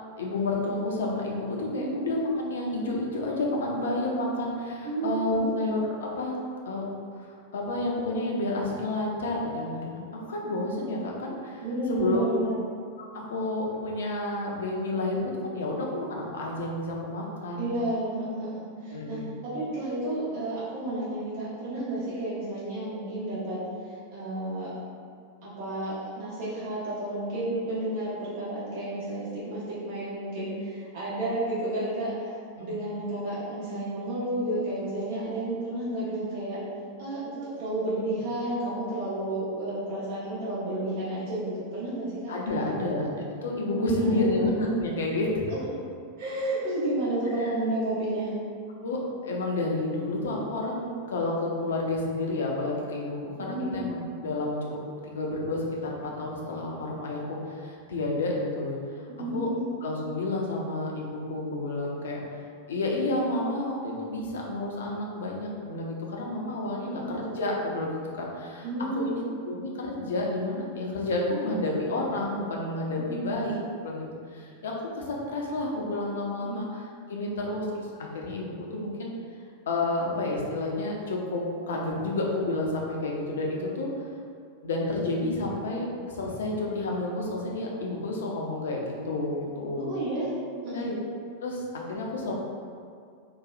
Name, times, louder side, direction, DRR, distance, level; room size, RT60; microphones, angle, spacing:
voice 1, 0.2-6.3 6.7-6.9 7.1-11.6 11.9-12.3 13.0-17.7 18.9-19.3 32.6-32.7 42.3-45.6 47.4-47.5 48.8-58.8 59.3-59.5 59.8-62.4 62.7-69.1 69.5-76.8 77.1-79.1 79.7-83.9 84.6-89.9 90.6-90.9 91.4-92.3, left 2 dB, 65° left, -2 dB, 0.5 m, -30 dB
voice 2, 4.8-5.5 11.6-12.6 17.6-23.6 24.1-24.7 25.4-32.3 32.6-36.6 37.0-42.9 43.7-44.2 45.5-45.6 46.2-48.3 53.4-53.8 59.1-59.6 66.8-67.2 68.6-69.3 73.1-73.3 76.5-76.6 89.8-90.3 90.6-90.8, right 1 dB, 50° right, -10 dB, 0.9 m, -31 dB
3.9 x 2.3 x 2.5 m, 2.2 s
figure-of-eight pair, 90°, 0 cm